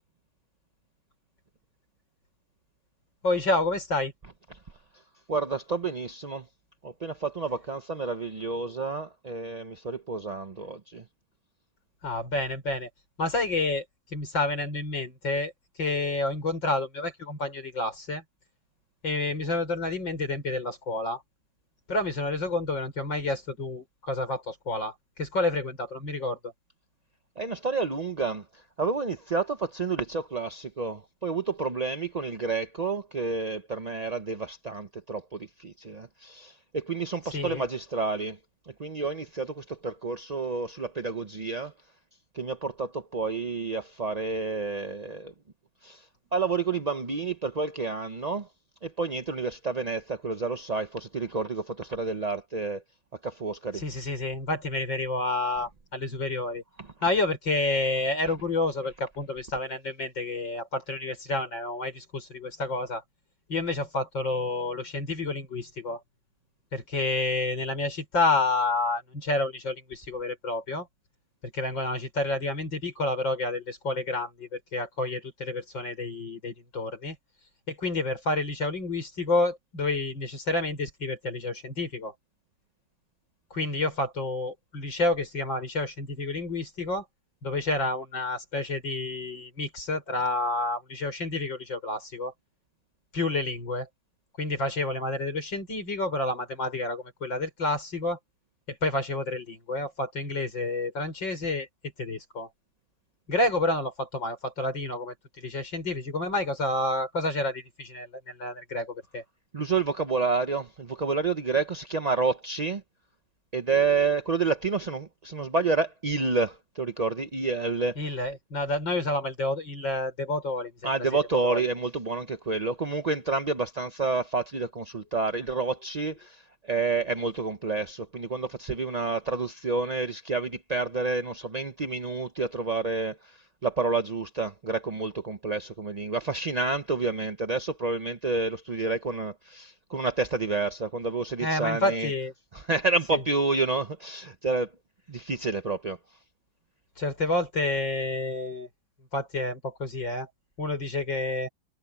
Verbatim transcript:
Poi ciao, come stai? Guarda, sto benissimo. Ho appena fatto una vacanza meravigliosa e mi sto riposando oggi. Ah, bene, bene. Ma sai che, che mi stava venendo in mente che ho incontrato un mio vecchio compagno di classe e mi sono tornati in mente i tempi della scuola. Però mi sono reso conto che non ti ho mai chiesto tu cosa hai fatto a scuola. Che scuola hai frequentato? Non mi ricordo. È una storia lunga. Avevo iniziato facendo il liceo classico, poi ho avuto problemi con il greco, che per me era devastante, troppo difficile. E quindi sono passato alle Sì. magistrali. E quindi ho iniziato questo percorso sulla pedagogia che mi ha portato poi a fare a lavori con i bambini per qualche anno. E poi niente, l'Università a Venezia, quello già lo sai, forse ti ricordi che ho fatto storia dell'arte a Ca' Foscari. Sì, sì, sì, sì, infatti mi riferivo a- alle superiori. No, io perché ero curioso, perché appunto mi sta venendo in mente che a parte l'università non ne avevamo mai discusso di questa cosa. Io invece ho fatto lo, lo scientifico linguistico, perché nella mia città non c'era un liceo linguistico vero e proprio, perché vengo da una città relativamente piccola, però che ha delle scuole grandi, perché accoglie tutte le persone dei, dei dintorni. E quindi per fare il liceo linguistico dovevi necessariamente iscriverti al liceo scientifico. Quindi io ho fatto un liceo che si chiamava Liceo Scientifico Linguistico, dove c'era una specie di mix tra un liceo scientifico e un liceo classico, più le lingue. Quindi facevo le materie dello scientifico, però la matematica era come quella del classico, e poi facevo tre lingue. Ho fatto inglese, francese e tedesco. Greco però non l'ho fatto mai, ho fatto latino come tutti i licei scientifici. Come mai cosa, cosa c'era di difficile nel, nel- nel greco per te? L'uso del vocabolario. Il vocabolario di greco si chiama rocci ed è quello del latino, se non, se non sbaglio, era il, te lo ricordi? I L. Il, no, da- noi usavamo il, devoto, il devotoli, mi Ah, il sembra, sì, Devotori devotoli. è molto buono anche quello. Comunque entrambi abbastanza facili da consultare. Il Rocci è, è molto complesso, quindi quando facevi una traduzione rischiavi di perdere, non so, venti minuti a trovare la parola giusta. Greco molto complesso come lingua. Affascinante ovviamente. Adesso probabilmente lo studierei con, con una testa diversa. Quando avevo Eh, sedici ma anni infatti, era un po' sì. più, you know, cioè, difficile proprio. Certe volte, infatti è un po' così, eh. Uno dice che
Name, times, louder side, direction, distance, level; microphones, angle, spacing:
voice 1, 3.2-4.1 12.0-12.9 13.2-13.8 14.1-15.5 15.8-18.2 19.0-21.2 21.9-26.4 37.3-37.6 53.7-56.6 57.0-63.0 63.5-66.0 66.7-70.9 71.5-77.2 77.7-82.1 83.5-87.0 87.4-92.3 93.1-93.9 94.4-98.2 98.7-101.7 102.0-102.5 103.3-109.2 118.0-120.7 121.4-121.7 141.4-142.3 143.1-143.2 147.0-148.7 149.1-150.3 150.6-151.5, left 2 dB, 70° left, 7.0 m, -29 dB
voice 2, 5.3-6.4 6.8-11.0 27.4-28.4 28.8-38.4 38.8-41.7 42.3-45.3 45.8-46.0 46.3-48.5 48.8-52.8 53.2-53.8 56.8-56.9 109.5-112.8 113.5-118.0 120.8-142.1 142.5-144.7 145.1-146.0, right 4 dB, 40° right, 0.6 m, -29 dB
omnidirectional pair, 2.1 m